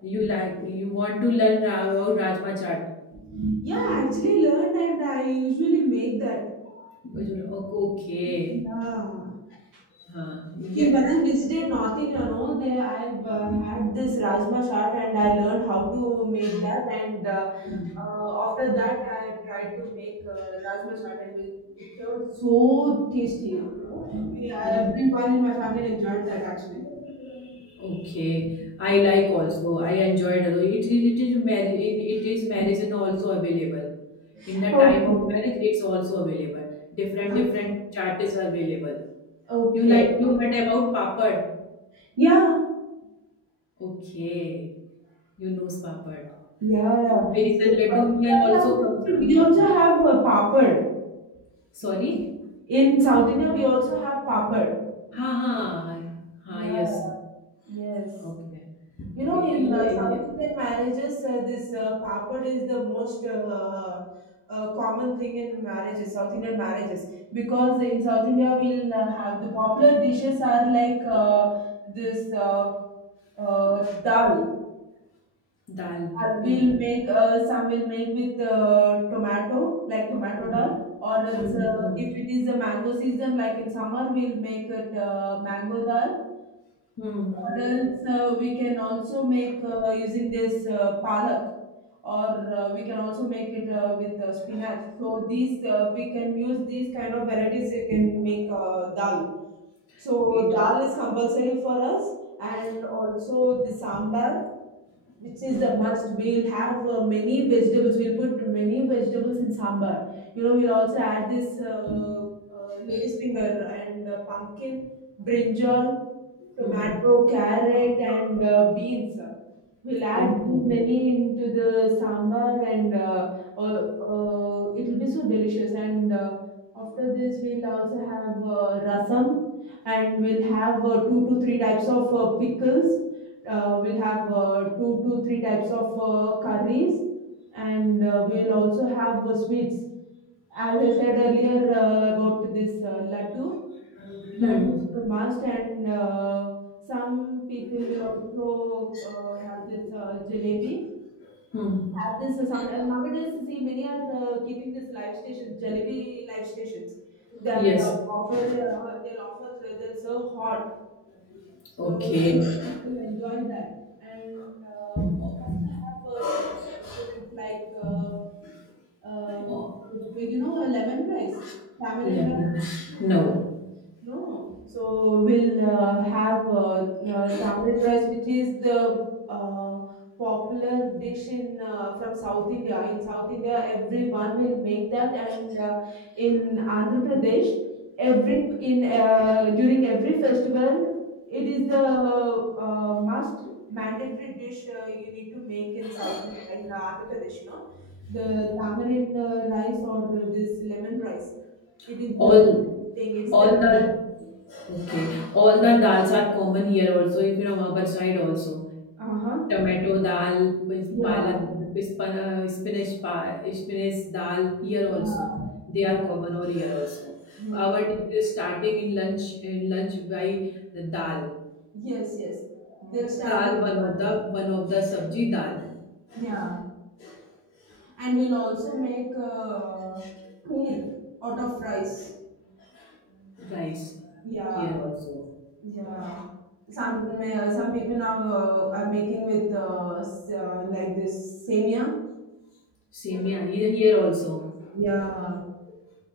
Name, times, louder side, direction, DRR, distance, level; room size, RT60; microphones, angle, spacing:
voice 1, 0.0-2.9 6.7-8.5 10.1-10.9 16.4-16.6 17.6-18.1 21.8-22.0 23.5-24.9 26.8-33.9 34.5-36.7 36.9-39.0 39.7-41.5 43.8-44.6 45.4-46.4 47.1-49.0 51.7-52.3 55.1-56.2 56.4-57.1 58.2-58.7 59.0-60.2 66.0-66.1 75.7-76.2 76.4-76.6 80.5-80.6 81.3-82.0 87.0-87.9 89.4-89.5 94.5-94.7 99.9-100.0 100.3-100.5 102.6-102.7 105.5-105.6 112.9-113.1 116.4-116.9 120.1-120.6 123.7-123.9 144.0-144.8 147.6-148.1 148.9-149.0 149.3-149.9 151.3-152.0 152.5-152.9 155.1-155.5 157.3-157.9 158.3-158.5 161.8-162.8 164.3-164.5 165.0-165.7 166.1-167.1 167.8-168.1 168.4-168.6 169.3-169.7 171.3-171.6 172.0-173.5 177.3-177.6 193.5-193.6 195.8-196.5 198.2-198.4 201.8-202.6 203.3-203.9 204.5-208.7 209.5-215.3 215.7-221.3 222.7-222.8 223.3-225.7 226.1-226.5 227.0-227.2 227.7-227.8 230.0-230.3 232.0-232.1 232.6-234.0 234.5-235.2 235.8-236.3 242.9-244.7 245.7-245.8, left 2 dB, 30° left, -4 dB, 0.6 m, -26 dB
voice 2, 3.3-6.4 7.1-7.5 8.5-9.3 10.7-21.5 21.8-26.8 28.9-29.1 32.6-32.7 34.3-35.2 37.3-37.4 39.5-40.1 42.2-42.6 46.6-47.3 47.6-48.0 48.3-48.7 49.1-50.8 51.8-52.2 52.7-54.7 55.1-55.2 56.5-57.1 57.7-58.1 59.2-64.0 64.5-67.0 67.3-71.5 71.9-72.7 73.4-74.4 76.1-80.7 81.0-86.1 87.4-91.4 92.0-99.3 100.0-102.1 102.4-104.4 105.2-110.0 110.3-114.8 115.2-115.9 116.6-119.3 119.8-123.3 123.6-126.3 126.7-129.4 129.7-132.9 133.4-136.9 137.5-139.7 140.5-143.5 144.4-146.5 146.9-150.8 151.9-156.9 157.4-160.6 161.8-162.4 162.8-163.7 164.0-165.0 165.8-166.4 167.0-168.2 169.0-169.6 169.9-171.3 171.8-172.4 174.0-179.0 179.3-179.8 180.2-187.5 188.0-190.9 191.3-193.3 193.7-196.1 196.4-197.6 198.1-201.2 201.9-202.4 203.0-203.6 209.0-209.5 210.9-211.4 215.0-215.5 215.8-216.0 217.4-217.7 221.7-222.4 222.8-223.9 226.1-226.6 228.0-230.0 230.4-230.8 231.2-232.1 234.2-234.8 235.6-236.2 236.7-241.2 241.5-242.0 244.7-245.4, right 1 dB, 60° right, -6 dB, 1.1 m, -25 dB
4.2 x 2.8 x 3.9 m, 0.98 s
cardioid pair, 120°, 47 cm